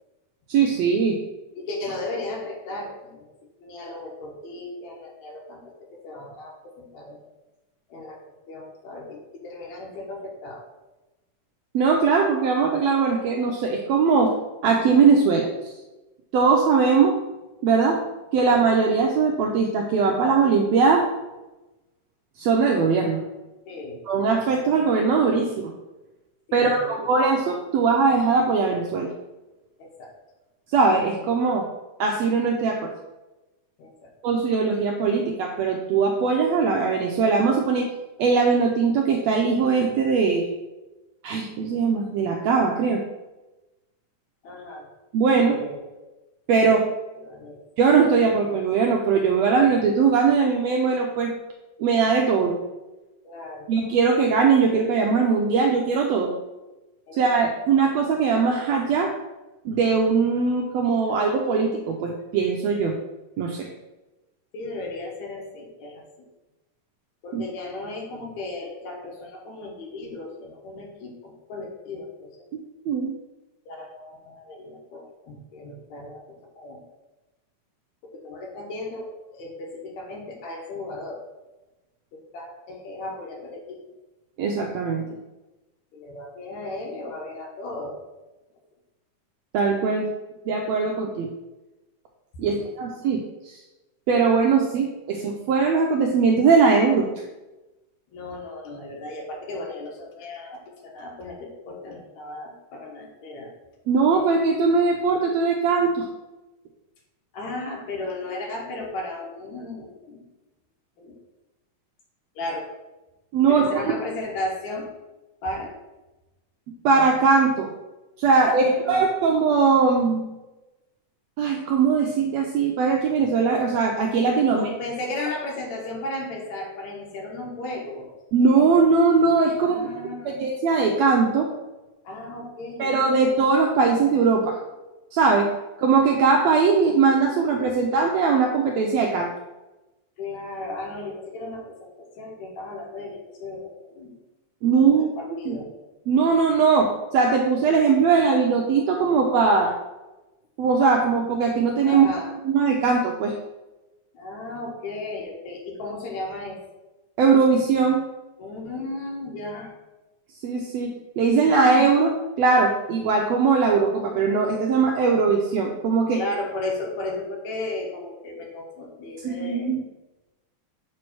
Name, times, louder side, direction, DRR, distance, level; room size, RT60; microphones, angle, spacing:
voice 1, 0.5-1.2 11.7-14.3 14.6-15.7 16.3-17.2 17.6-18.0 18.3-21.1 22.4-23.2 24.1-25.7 26.5-29.1 30.7-31.7 32.0-32.9 34.2-37.9 38.2-40.5 41.2-43.0 45.1-45.6 46.5-46.9 47.8-51.3 51.8-52.6 53.7-56.4 57.1-59.1 59.6-63.0 63.4-63.7 67.3-67.4 72.9-73.1 84.4-85.0 89.5-90.1 90.5-91.3 92.4-93.6 94.1-97.1 103.9-106.1 113.3-113.9 116.8-117.7 118.2-120.3 121.4-124.7 128.3-129.9 130.4-131.5 132.8-134.6 135.1-135.5 135.8-139.3 144.6-145.1 145.5-145.6 146.1-149.7 150.6-152.1 152.4-153.3 157.2-158.0 160.4-166.2 169.2-169.8, right 5 dB, 90° right, 1 dB, 1.5 m, -20 dB
voice 2, 1.6-3.3 3.6-7.2 7.9-8.2 8.5-10.7 23.7-24.0 26.5-27.2 29.8-30.2 33.8-34.1 44.4-44.9 45.4-45.9 47.2-47.6 53.2-53.7 57.1-57.4 64.5-66.0 67.2-72.3 73.7-76.8 78.0-81.2 82.1-83.8 85.9-88.0 92.3-92.6 98.1-103.5 107.3-110.2 111.0-111.1 112.4-112.8 113.5-114.9 115.4-115.8 118.3-119.1 124.5-128.2 129.5-130.4 132.0-133.4 140.2-144.2 144.8-145.7 151.9-152.3 154.1-156.6 158.4-159.7 166.1-169.7, left 2 dB, 70° left, 0 dB, 2.3 m, -35 dB
6.8 x 3.2 x 5.9 m, 1.1 s
omnidirectional pair, 3.6 m